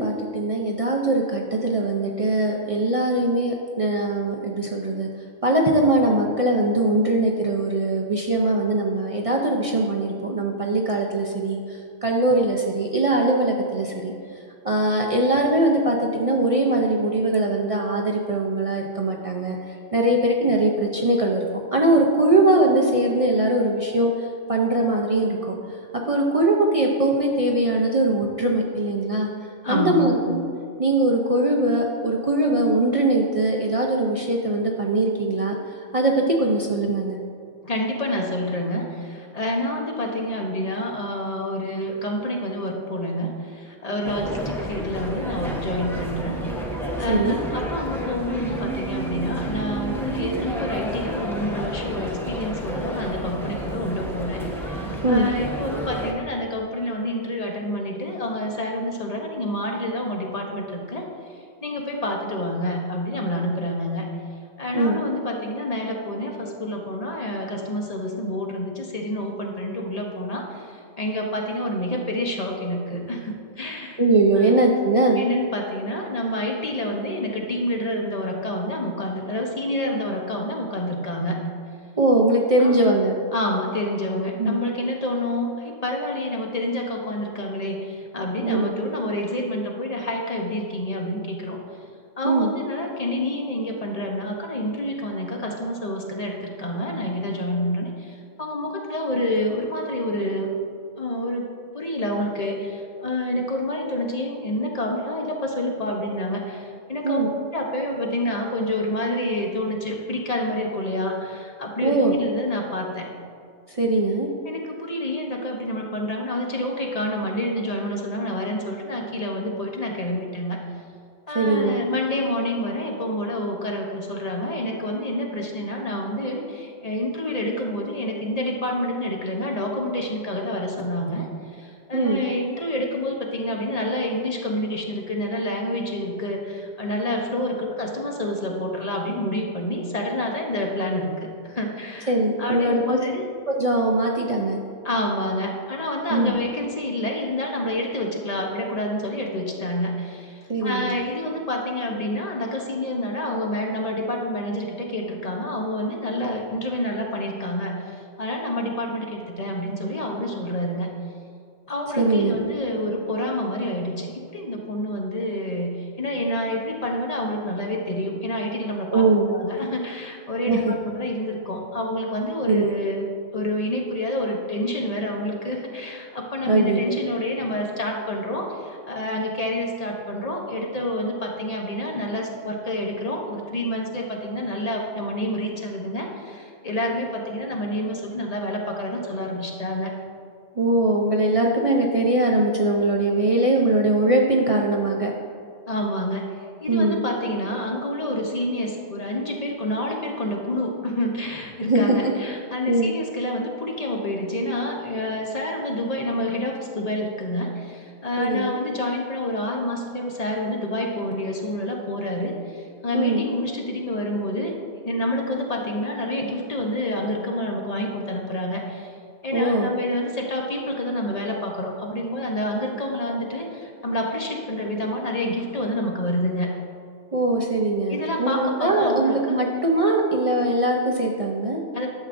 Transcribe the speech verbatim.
பார்த்துக்கிட்டிங்கன்னா, ஏதாவது ஒரு கட்டத்தில வந்துட்டு எல்லாரையுமே அ எப்படி சொல்றது? பலவிதமான மக்கள வந்து ஒன்றிணைக்கிற ஒரு விஷயமா வந்து நம்ம ஏதாவது ஒரு விஷயம் பண்ணியிருப்போம். நம்ம பள்ளி காலத்தில சரி, கல்லூரியில சரி, இல்ல அலுவலகத்தில சரி. ஆ எல்லாருமே வந்து பார்த்துக்கிட்டிங்கன்னா, ஒரே மாதிரி முடிவுகள வந்து ஆதரிப்பவங்களா இருக்க மாட்டாங்க. நெறைய பேருக்கு நெறைய பிரச்சனைகள் இருக்கும். ஆனா ஒரு குழுவா வந்து சேர்ந்து எல்லாரும் ஒரு விஷயம் பண்ற மாதிரியும் இருக்கும். அப்போ ஒரு குழுவுக்கு எப்பவுமே தேவையானது ஒரு ஒற்றுமை இல்லைங்களா? அந்த ஆமா. மாதிரி நீங்க ஒரு குழுவ ஒரு குழுவ ஒன்றிணைத்து ஏதாவது ஒரு விஷயத்த வந்து பண்ணியிருக்கீங்களா? அத பத்தி கொஞ்சம் சொல்லுங்கங்க. கண்டிப்பா நான் சொல்றேங்க. அ நான் வந்து பார்த்தீங்க அப்டின்னா, அ ஒரு கம்பெனிக்கு வந்து ஒர்க் போனேங்க. ஒரு லாஜிஸ்டிக் ஃபீல்ட்ல வந்து நான் ஜாயின் பண்றேன். அ சரி. அப்ப அங்க போகும்பொழுது பார்த்தீங்க அப்டின்னா, நான் வந்து ஏற்கனவே ஒரு ஐடி மூணு வருஷம் எக்ஸ்பீரியன்ஸோட தான் நான் அந்த கம்பெனிக்கு வந்து உள்ள போனேன். அ ம். இப்போ வந்து பார்த்தீங்கன்னா, நான் அந்த கம்பெனில வந்து இன்டர்வியூ அட்டெண்ட் பண்ணிட்டு, அவங்க சார் வந்து சொல்றாங்க, "நீங்க மாடியில தான் உங்க டிபார்ட்மெண்ட் இருக்கு. நீங்க போய் பார்த்துட்டு வாங்க" அப்டின்னு நம்மள அனுப்புறாங்கங்க. அ ம். நானும் வந்து பார்த்தீங்கன்னா, மேல போனேன். ஃபர்ஸ்ட் ஃப்ளோர்ல போனா, அ கஸ்டமர் சர்விஸ்ன்னு போர்டு இருந்துச்சு. சரின்னு ஓப்பன் பண்ணிட்டு உள்ள போனா, இங்க பார்த்தீங்கன்னா, ஒரு மிகப்பெரிய ஷாக் எனக்கு. ஐய்யய்யோ! அ என்னாச்சுங்க? என்னன்னு பார்த்தீங்கன்னா, நம்ம ஐடில வந்து எனக்கு டீம் லீடரா இருந்த ஒரு அக்கா வந்து அங்க உட்கார்ந்து அதாவது சீனியரா இருந்த ஒரு அக்கா வந்து அங்க உட்கார்ந்துருக்காங்க. ஓ! உங்களுக்கு ஆ. தெரிஞ்சவங்க. ஆமா, தெரிஞ்சவங்க. ம். நம்மளுக்கு என்ன தோணும்? "ஐ பரவாயில்லையே! நம்ம தெரிஞ்ச அக்கா உட்கார்ந்துருக்காங்களே!" அப்படின்னு ம். நமக்கு தோணும். நம்ம ஒரு எக்ஸைட்மென்ட்ல போய், "ஹாய் அக்கா எப்படி இருக்கீங்க?" அப்படின்னு கேட்கிறோம். அவங்க ம். வந்து, "நல்லா இருக்கேன்டி. நீ என்ன இங்க பண்ற?" அப்படின்னாங்க. "அக்கா நான் இன்டர்வியூக்கு வந்தேன்க்கா. கஸ்டமர் சர்விஸ்க்கு தான் எடுத்திருக்காங்க. நான் இங்க தான் ஜாயின் பண்றேன்னு." அவங்க முகத்துல ஒரு ஒரு மாதிரி ஒரு அ ஒரு புரியல அவங்களுக்கு. அ எனக்கு ஒரு மாரி தோணுச்சு. "ஏன் என்னக்கா?" அப்படின்னா, "இல்லப்பா சொல்லுப்பா" அப்படின்னாங்க. எனக்கு அவங்க ம். அப்பவே பார்த்தீங்கன்னா, கொஞ்சம் ஒரு மாதிரி தோணுச்சு. பிடிக்காத மாரி இருக்கும் இல்லையா? அப்படி ஒரு ஓ! ஃபீல் இருந்தது நான் பார்த்தேன். சரிங்க. எனக்கு புரியல. ஏன் இந்த அக்கா இப்படி நம்மள பண்றாங்க? நான் வந்து சரி ஓகேக்கா, நான் மண்டேலருந்து ஜாயின் பண்ண சொன்னாங்க. நான் வரேன்னு சொல்லிட்டு நான் கீழ வந்து போயிட்டு நான் கெளம்பிட்டேங்க. ஆ சரிங்க. மண்டே மார்னிங் வரேன். எப்பவும் போல உட்கார வைக்க சொல்றாங்க. எனக்கு வந்து என்ன பிரச்சனைன்னா, நான் வந்து அ இன்டர்வியூல எடுக்கும்போது எனக்கு இந்த டிபார்ட்மெண்ட்ன்னு எடுக்கலங்க. டாக்குமென்டேஷனுக்காக தான் வர சொன்னாங்க. அ ம். இன்டர்வியூ எடுக்கும்போது பார்த்தீங்க அப்படின்னா, நல்லா இங்கிலீஷ் கம்யூனிகேஷன் இருக்கு, நல்ல லாங்குவேஜ் இருக்கு, அ நல்ல ஃப்ளோ இருக்குன்னு கஸ்டமர் சர்விஸ்ல போட்டுறலாம் அப்படின்னு முடிவு பண்ணி, சடனா தான் இந்த பிளான் இருக்கு. சரி. உங்களோட அப்படிங்கும்போது பொசிஷன் கொஞ்சம் மாத்திட்டாங்க. ஆமாங்க. ஆனா வந்து அங்க ம். வேக்கன்சி இல்ல. இருந்தாலும் நம்மள எடுத்து வச்சுக்கலாம். விடக்கூடாதுன்னு சொல்லி எடுத்து வச்சுட்டாங்க. ஆ சரிங்க. இது வந்து பார்த்தீங்க அப்டின்னா, அந்த அக்கா சீனியர்னால அவங்க மே நம்ம டிபார்ட்மெண்ட் மேனேஜர் கிட்ட கேட்டுருக்காங்க. அவங்க வந்து நல்லா இன்டர்வியூ நல்லா பண்ணியிருக்காங்க. அதனால நம்ம டிபார்ட்மெண்ட்க்கு எடுத்துட்டேன் அப்டின்னு சொல்லி அவரும் சொல்றாருங்க. அவங்களுக்கு சரிங்க. இது வந்து ஒரு பொறாம மாரி ஆயிடுச்சு. எப்டி இந்த பொண்ணு வந்து ஏன்னா நான் எப்டி பண்ணுவேன்னு அவங்களுக்கு நல்லாவே தெரியும். ஏன்னா ஐடில நம்மள ஓ! பார்த்துருக்காங்க. ஒரே டிபார்ட்மெண்ட்ல தான் இருந்திருக்கோம். அவங்களுக்கு வந்து ஒரு சரி. ஒரு இணை புரியாத ஒரு டென்ஷன் வேற அவங்களுக்கு. அப்ப நம்ம இந்த ஐய்யய்யோ! டென்ஷனோடயே நம்ம ஸ்டார்ட் பண்றோம். அ அங்க கேரியர் ஸ்டார்ட் பண்றோம். எடுத்து வந்து பார்த்தீங்க அப்டின்னா, நல்லா ஸ் ஒர்க்க எடுக்கிறோம். ஒரு மூணு மந்த்ஸ்லயே பார்த்தீங்கன்னா, நல்லா நம்ம நேம் ரீச் ஆகுதுங்க. எல்லாருமே பார்த்தீங்கன்னா, நம்ம நேம சொல்லி நல்லா வேல பார்க்குறாங்கன்னு சொல்ல ஆரம்பிச்சுட்டாங்க. ஓ! உங்கள எல்லாருக்குமே அங்க தெரிய ஆரம்பிச்சது. உங்களுடைய வேலை, உங்களுடைய உழைப்பின் காரணமாக. ஆமாங்க. இது வந்து ம். பார்த்தீங்கன்னா, அங்க உள்ள ஒரு சீனியர்ஸ் ஒரு அஞ்சு பேர் கொ நாலு பேர் கொண்ட குழு இருக்காங்க. அந்த ம். சீனியர்ஸ்க்கெல்லாம் வந்து புடிக்காம போயிடுச்சு. ஏன்னா, அ சார் வந்து துபாய் நம்ம ஹெட் ஆஃபீஸ் துபாய்ல இருக்குங்க. அ சரிங்க. நான் வந்து ஜாயின் பண்ண ஒரு ஆறு மாசத்துலயே சார் வந்து துபாய் போ வேண்டிய சூழ்நிலை போறாரு. அங்க ம். மீட்டிங் முடிச்சுட்டு திரும்பி வரும்போது, எ நம்மளுக்கு வந்து பார்த்தீங்கன்னா, நெறைய கிஃப்ட் வந்து அங்க இருக்கவங்க நமக்கு வாங்கி குடுத்து அனுப்புறாங்க. ஓ! ஏன்னா, நம்ம இது வந்து செட் ஆஃப் பீப்பிள்க்கு தான் நம்ம வேல பார்க்குறோம். அப்படிங்கும்போது அந்த அங்க இருக்கவங்கள வந்துட்டு நம்மள அப்ரிஷியேட் பண்ற விதமா நெறைய கிஃப்ட் வந்து நமக்கு வருதுங்க. ஓ! சரிங்க. இதெல்லாம் உங்களுக்கா? பார்க்கும்போது உங்களுக்கு அவங்களுக்கு மட்டுமா? இல்ல எல்லாருக்கும் சேர்த்தாங்க? அது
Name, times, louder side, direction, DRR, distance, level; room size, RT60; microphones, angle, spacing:
voice 1, 0.0-5.1 5.4-11.6 12.0-14.1 14.6-19.6 19.9-21.5 21.7-24.1 24.5-25.5 26.1-29.3 29.7-30.4 30.8-35.6 35.9-37.2 47.1-47.4 55.0-55.3 64.7-65.0 74.0-75.3 82.0-83.1 84.4-84.6 88.4-88.7 92.2-92.5 107.0-107.3 111.8-112.1 113.7-114.3 121.3-121.8 131.9-132.2 142.1-143.0 143.5-144.6 146.1-146.4 150.5-150.9 162.0-162.4 168.9-169.3 170.5-170.7 172.5-172.7 176.5-177.0 190.6-195.1 196.7-197.0 201.6-202.1 202.7-202.9 208.2-208.6 212.9-213.2 219.3-219.7 227.1-231.6, right 2 dB, 40° right, -1 dB, 0.5 m, -21 dB
voice 2, 29.6-30.2 37.6-46.4 47.0-61.1 61.6-64.1 64.6-74.0 74.3-74.7 75.2-81.4 82.6-82.7 83.3-91.6 92.2-100.5 101.0-101.5 101.7-107.2 107.5-113.1 114.4-120.6 121.3-131.3 131.5-142.1 142.4-143.3 144.8-160.9 161.7-169.1 169.3-173.1 173.3-189.9 195.7-196.2 196.6-214.5 214.9-218.9 219.2-226.5 227.9-229.4 231.7-231.9, left 1 dB, 35° left, 0 dB, 1.0 m, -28 dB
sound 1, 44.0-56.1, right 1 dB, ahead, 0.8 m, -30 dB
12.0 x 7.3 x 2.6 m, 2.3 s
omnidirectional pair, 1.3 m